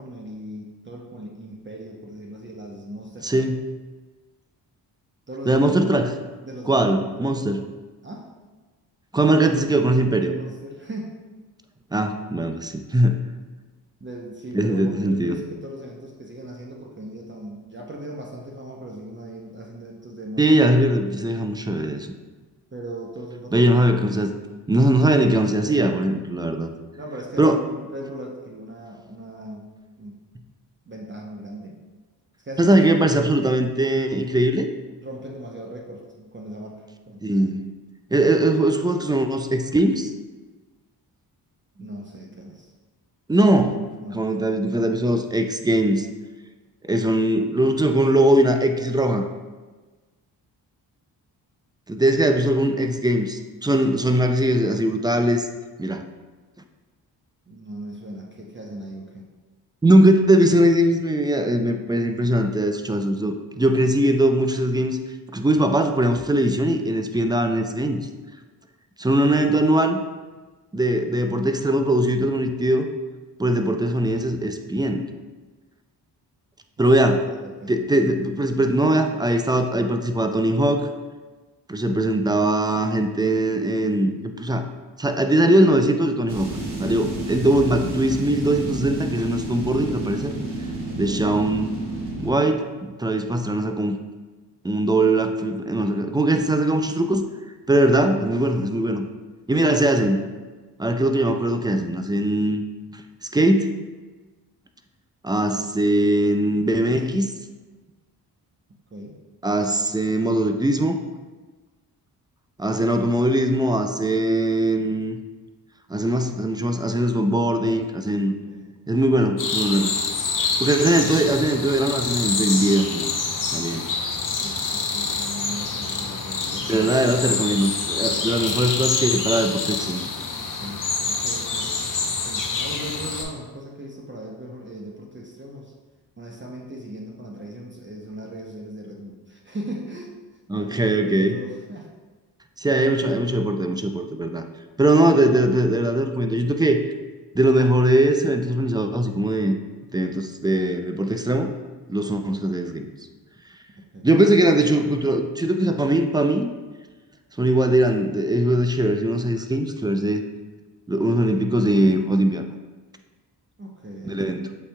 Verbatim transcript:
y todo como el imperio, por decirlo así, las Monster. Sí. Todos los ¿De Monster Trucks? de los ¿Cuál? Monster. ¿Ah? ¿Cuál marca se quedó con ese imperio? Monster. Ah, bueno, pues sí. De, sí, Ese tiene pero sentido. pues que todos los eventos que siguen haciendo, porque hoy en día tam- ya aprendieron bastante fama, pero siguen ahí haciendo eventos de Sí, Monster. ya se se deja mucho de eso. Pero todos el Pero yo no sabía que, o sea, no, no sabía ni que aún se hacía, por ejemplo, la verdad. No, pero es que Pero, Red Bull adquirió una, una ventaja muy grande. Es que ¿sabes a mí que me parece absolutamente increíble? rompen demasiados récords con esa marca. Sí. Eh, eh, eh, Los juegos que son los X Games. No sé qué es. No, No. como te, nunca te has visto los X Games. Eh, son los que son con un logo de una X roja. Te tienes que haber visto algún X Games. Son, son así, así brutales. Mira, No me suena. ¿Qué, qué hacen ahí? Ok. nunca te he visto un X Games en mi vida. Eh, me parece impresionante haber escuchado eso. Yo, yo crecí viendo muchos X Games. Porque con mis papás poníamos televisión y en E S P N daban X Games. Son un evento anual de, de deporte extremo producido y transmitido por el deporte estadounidense E S P N. Pero vean, Ok. te- te- te- pues, pues, no, vea, ahí, estaba, ahí participaba Tony Hawk, pues se presentaba gente en. O sea, sa- de salió el novecientos de Tony Hawk, salió el Double McTwist mil doscientos sesenta, que es un snowboarding, al parecer, de Shaun White. Travis Pastrana sacó un, un doble backflip, eh, no sé, como que se saca muchos trucos, pero de verdad, es muy bueno, es muy bueno. Y mira, se hacen, a ver qué es lo que yo me acuerdo que hacen, hacen skate, hacen B M X, Ok. hacen motociclismo, hacen automovilismo, hacen, hacen más, hacen mucho más, hacen snowboarding, hacen, es muy bueno, es muy bueno. Porque hacen evento de, hacen evento de grano, hacen evento de invierno también. De verdad, de verdad te recomiendo, eh, de las mejores cosas que para deporte extremo. Vamos a ver una cosa que he visto para ver mejor, eh, deportes extremos. Honestamente, y siguiendo con la tradición, eh, son las redes sociales de Red Bull. Ok, ok. Todo. Sí, hay mucho, hay mucho deporte, hay mucho deporte, ¿verdad? Pero no, de, de, de, de verdad te recomiendo. Yo creo que de los mejores eventos organizados, así como de, de eventos de deporte extremo, los son los de X Games. Yo pensé que eran de hecho cultura. Siento que o sea, para mí, para mí, son igual de grandes, igual de chéveres unos X Games que verse los Unos Olímpicos de, o de invierno, Ok. del evento.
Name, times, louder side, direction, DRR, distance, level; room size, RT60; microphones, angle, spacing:
voice 1, 0.0-3.4 5.3-5.6 6.4-7.4 8.0-8.3 10.3-11.2 14.0-20.8 22.7-24.1 26.7-29.7 30.0-30.2 30.9-31.8 32.4-33.2 35.0-37.5 41.7-42.7 44.0-44.3 57.5-59.2 71.0-71.2 76.8-77.7 90.9-91.2 108.9-109.1 118.5-118.7 124.4-126.9 127.3-127.4 128.0-128.7 130.5-131.8 132.2-135.7 136.2-140.2 140.5-141.9 152.2-152.3 153.9-154.1 163.6-164.2, right 1 dB, 25° right, -1 dB, 0.7 m, -38 dB
voice 2, 3.2-3.6 5.5-6.2 6.7-7.6 9.1-10.4 11.9-13.2 14.5-15.4 20.4-22.1 23.5-24.3 24.7-26.7 27.4-27.6 32.6-34.7 37.2-37.7 38.1-40.1 43.3-43.9 44.1-46.1 46.8-49.2 51.9-55.5 55.8-56.0 59.8-65.0 65.3-68.0 69.0-70.0 70.7-72.9 73.4-75.1 76.8-77.2 77.7-80.9 81.7-84.7 85.0-86.5 86.8-90.3 91.0-91.7 92.2-94.0 94.6-97.3 97.7-99.1 99.5-100.3 100.8-102.6 102.9-103.8 105.2-107.3 109.4-111.0 112.6-115.2 115.9-118.3 118.9-120.0 120.6-123.1 123.5-123.9 126.7-130.1 140.5-141.3 142.6-144.5 144.8-146.8 147.3-149.6 149.9-151.5 151.9-152.9 154.0-156.5 157.4-160.2 160.9-162.4 164.1-164.5, right 1 dB, 10° right, 7 dB, 0.4 m, -20 dB
sound 1, 86.3-92.3, right 2 dB, 60° right, 1.2 m, -30 dB
sound 2, 119.4-133.2, left 4 dB, 45° left, 0.8 m, -26 dB
8.2 x 2.9 x 2.3 m, 1.3 s
supercardioid pair, 45°, 44 cm